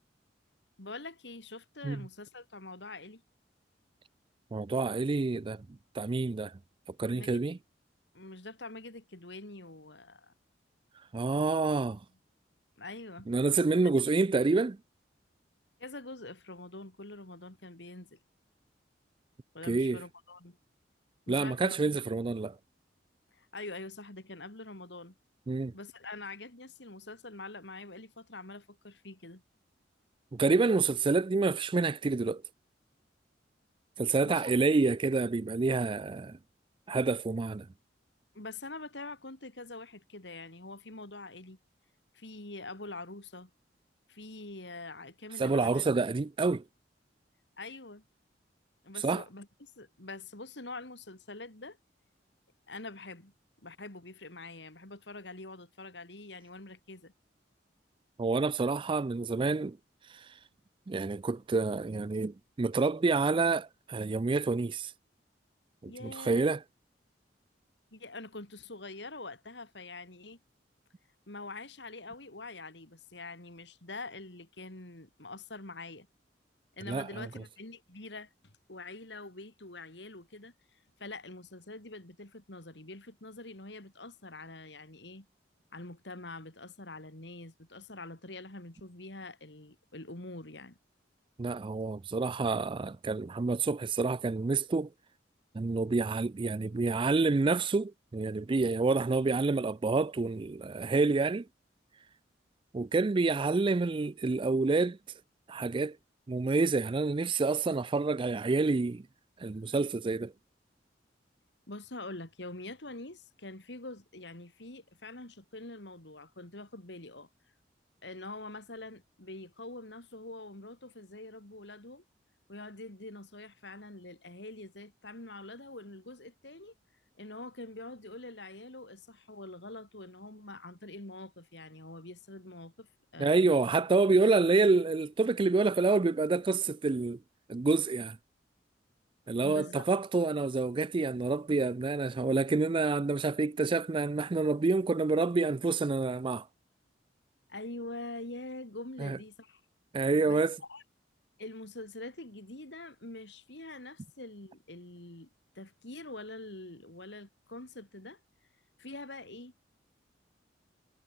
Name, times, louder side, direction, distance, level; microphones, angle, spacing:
voice 1, 0.8-3.2 7.1-7.4 8.1-10.3 12.8-13.3 15.8-18.2 19.5-20.6 21.3-22.0 23.3-25.2 25.7-29.4 34.2-34.6 38.4-41.6 42.1-43.5 44.1-45.8 47.6-48.0 48.8-51.8 52.7-53.3 53.6-57.1 65.9-66.5 67.9-70.4 71.3-76.1 76.8-80.5 81.0-85.3 85.7-90.8 111.7-117.3 118.0-122.0 122.5-126.7 127.2-132.9 133.1-133.5 139.4-140.0 147.5-149.6 150.3-150.8 151.4-155.3 155.6-158.2 158.8-159.5, left 2 dB, 75° left, 3.5 m, -45 dB
voice 2, 4.5-5.7 5.9-6.5 6.9-7.6 11.1-12.0 13.3-14.8 19.6-20.0 21.3-22.6 25.5-25.7 30.3-32.4 34.0-36.4 36.9-37.7 45.4-46.6 49.0-49.2 58.2-59.8 60.1-60.3 60.9-64.9 65.8-66.6 76.9-77.3 91.4-94.9 95.5-101.5 102.7-105.0 105.5-106.0 106.3-109.1 109.4-110.3 133.2-137.2 137.5-138.2 139.3-146.5 149.0-149.2 149.9-150.6, right 3 dB, 30° right, 0.4 m, -28 dB
head